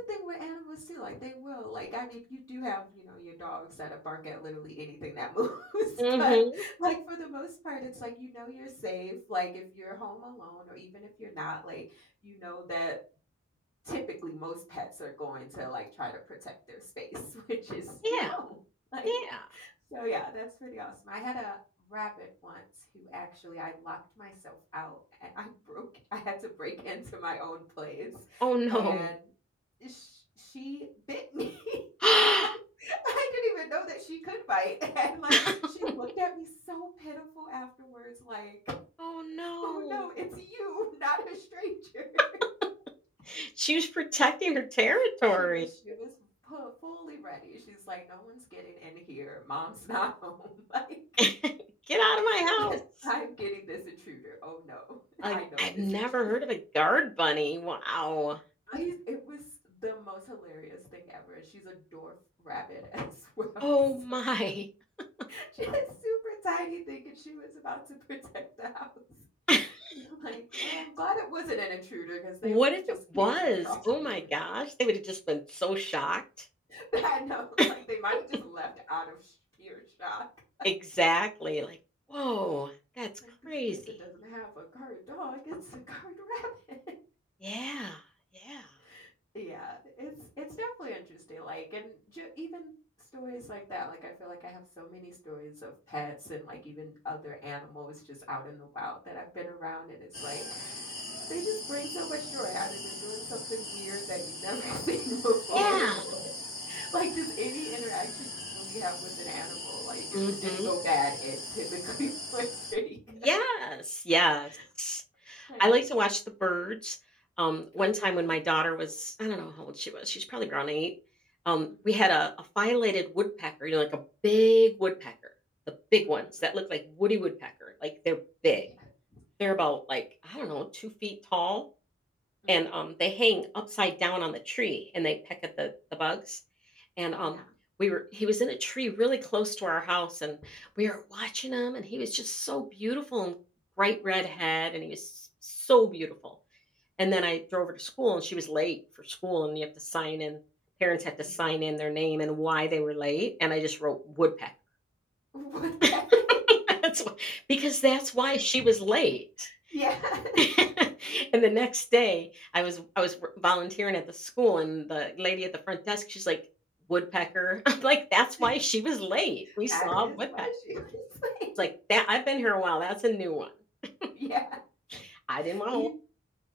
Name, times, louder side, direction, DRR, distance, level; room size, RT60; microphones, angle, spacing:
voice 1, 0.0-13.0 13.8-18.5 18.9-19.1 19.5-22.6 22.9-25.8 26.1-29.1 29.8-31.8 32.8-35.4 35.8-38.6 39.4-42.1 45.4-46.1 46.4-51.0 52.3-52.7 53.0-55.0 55.2-56.3 58.7-59.4 59.7-62.1 62.4-63.9 65.3-67.8 68.3-68.8 69.5-72.7 73.1-73.8 76.7-80.2 82.2-82.3 83.2-86.5 88.8-92.7 93.1-98.0 98.3-100.9 101.3-106.2 106.7-113.0 114.5-114.6 115.5-115.8 117.8-118.0 128.4-128.6 129.1-129.2 132.4-132.6 137.1-137.4 144.0-144.4 151.2-151.3 155.3-156.0 158.2-158.7 159.4-160.4 168.4-168.5 169.7-171.6 174.1-174.5 174.9-175.0 175.4-175.9, left 1 dB, 20° left, -8 dB, 1.5 m, -37 dB
voice 2, 6.0-6.5 18.0-18.4 19.1-19.4 28.4-29.1 32.0-32.5 35.3-35.5 35.8-35.9 39.0-40.0 42.2-42.5 43.3-45.7 51.2-51.5 51.9-52.8 55.2-58.4 63.6-64.7 69.5-69.9 70.5-70.9 72.4-76.2 77.6-77.7 78.1-78.2 80.6-81.8 82.1-83.1 83.5-83.8 87.4-88.0 88.3-88.7 105.5-106.0 110.1-110.7 113.2-114.5 114.8-117.0 117.4-120.9 121.5-125.1 125.9-128.7 129.4-131.6 132.5-135.7 136.0-136.4 137.0-137.4 137.8-143.3 143.8-146.3 147.0-148.8 149.0-150.4 150.8-154.5 155.8-156.6 156.8-159.5 160.4-166.4 166.9-170.5 171.6-173.5 174.9-175.9, equal, 5° left, 5 dB, 0.4 m, -28 dB
sound 1, 100.1-112.7, left 2 dB, 60° left, 1.8 m, -40 dB
3.1 x 2.6 x 3.7 m, 0.30 s
head